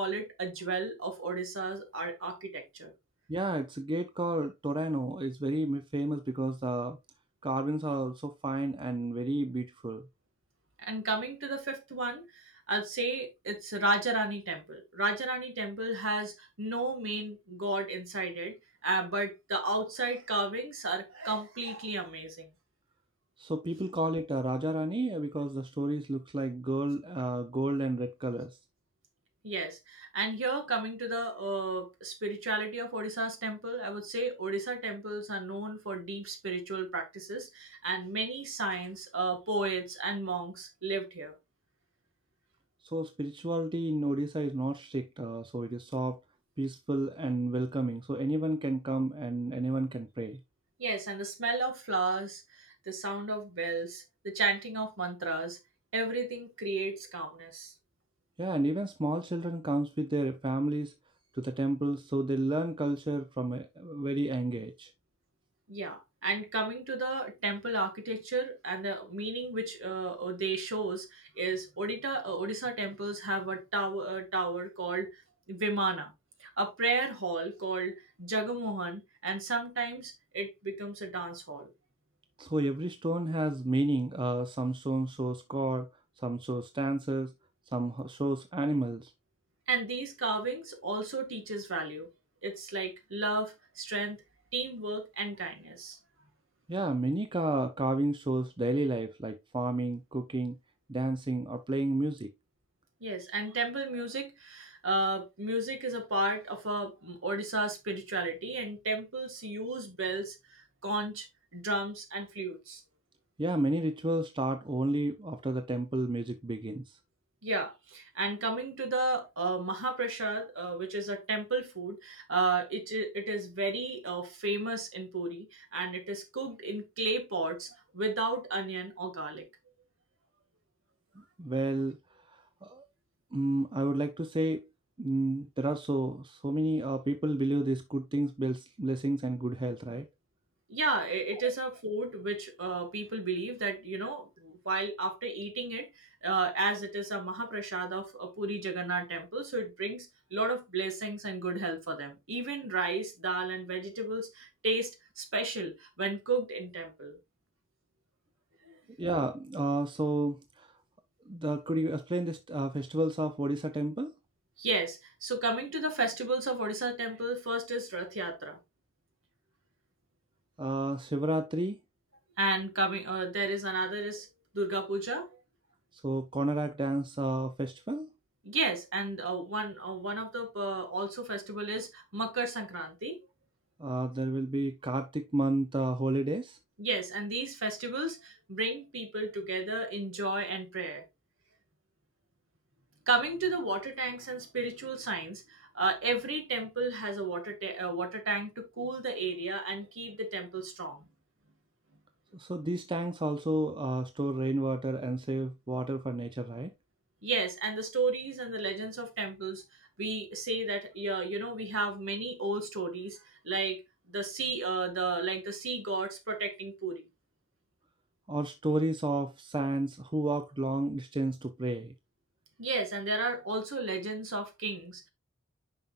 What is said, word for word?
call it a jewel of Odisha's ar- architecture. Yeah, it's a gate called Torano. It's very m- famous because the carvings are also fine and very beautiful. And coming to the fifth one, I'll say it's Rajarani Temple. Rajarani Temple has no main god inside it, uh, but the outside carvings are completely amazing. So people call it uh, Raja Rani because the stories looks like gold, uh, gold and red colors. Yes, and here coming to the uh, spirituality of Odisha's temple, I would say Odisha temples are known for deep spiritual practices, and many saints, uh, poets, and monks lived here. So spirituality in Odisha is not strict. Uh, so it is soft, peaceful, and welcoming. So anyone can come and anyone can pray. Yes, and the smell of flowers, the sound of bells, the chanting of mantras, everything creates calmness. Yeah, and even small children comes with their families to the temple, so they learn culture from a very young age. Yeah, and coming to the temple architecture and the meaning which uh, they shows is Odita, uh, Odisha temples have a tower, a tower called Vimana, a prayer hall called Jagamohan, and sometimes it becomes a dance hall. So every stone has meaning. Uh, some stones shows God, some shows dancers, some h- shows animals. And these carvings also teaches value. It's like love, strength, teamwork, and kindness. Yeah, many ca- carving shows daily life like farming, cooking, dancing, or playing music. Yes, and temple music, uh, music is a part of a mm, Odisha spirituality, and temples use bells, conch, drums, and flutes. Yeah, many rituals start only after the temple music begins. Yeah, and coming to the uh, Mahaprasad, uh, which is a temple food, uh, it i- it is very uh, famous in Puri, and it is cooked in clay pots without onion or garlic. Well, mm, I would like to say mm, there are so so many uh, people believe these good things, bless, blessings, and good health, right? Yeah, i- it is a food which uh, people believe that you know while after eating it, uh, as it is a mahaprasad of a Puri Jagannath temple, so it brings a lot of blessings and good health for them. Even rice, dal, and vegetables taste special when cooked in temple. Yeah. Uh, so the could you explain this uh, festivals of Odisha temple? Yes, so coming to the festivals of Odisha temple, first is Rath Yatra, Uh, Shivaratri, and coming uh, there is another is Durga Puja. so Konarak dance uh, festival. Yes, and uh, one uh, one of the uh, also festival is Makar Sankranti. Uh, there will be Kartik month uh, holidays. Yes, and these festivals bring people together in joy and prayer. Coming to the water tanks and spiritual signs, uh, every temple has a water ta- uh, water tank to cool the area and keep the temple strong. So these tanks also uh, store rainwater and save water for nature, right? Yes, and the stories and the legends of temples, we say that yeah, you know, we have many old stories like the sea, uh, the like the sea gods protecting Puri. Or stories of saints who walked long distance to pray. Yes, and there are also legends of kings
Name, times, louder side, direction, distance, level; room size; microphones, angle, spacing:
voice 1, 0.0-2.9 10.8-12.2 12.7-18.5 18.8-22.5 29.4-41.3 50.8-55.6 55.9-57.7 65.7-75.2 75.5-76.1 76.4-81.7 89.7-92.1 92.4-94.2 94.5-96.0 103.0-110.3 110.8-111.3 111.5-112.8 117.4-129.4 140.7-154.9 155.2-157.2 158.6-158.7 164.6-168.6 172.4-174.3 174.5-175.3 178.4-183.2 186.8-191.0 193.1-201.1 207.2-209.6 210.0-213.2 213.4-213.8 214.1-217.1 222.6-225.1, right 2 dB, 70° right, 2.1 m, -33 dB
voice 2, 3.3-7.0 7.4-10.1 23.4-28.6 42.9-46.2 46.6-50.4 58.4-60.9 61.3-64.9 82.4-85.9 86.2-87.3 87.7-89.1 96.7-100.6 100.9-102.3 113.4-117.0 131.4-132.0 132.3-132.8 133.3-134.7 135.0-140.1 159.0-160.7 161.3-164.2 170.6-171.8 175.9-178.1 183.8-186.6 202.3-206.7 218.3-221.9, right 1 dB, 25° right, 0.5 m, -31 dB
9.3 x 5.6 x 2.4 m
head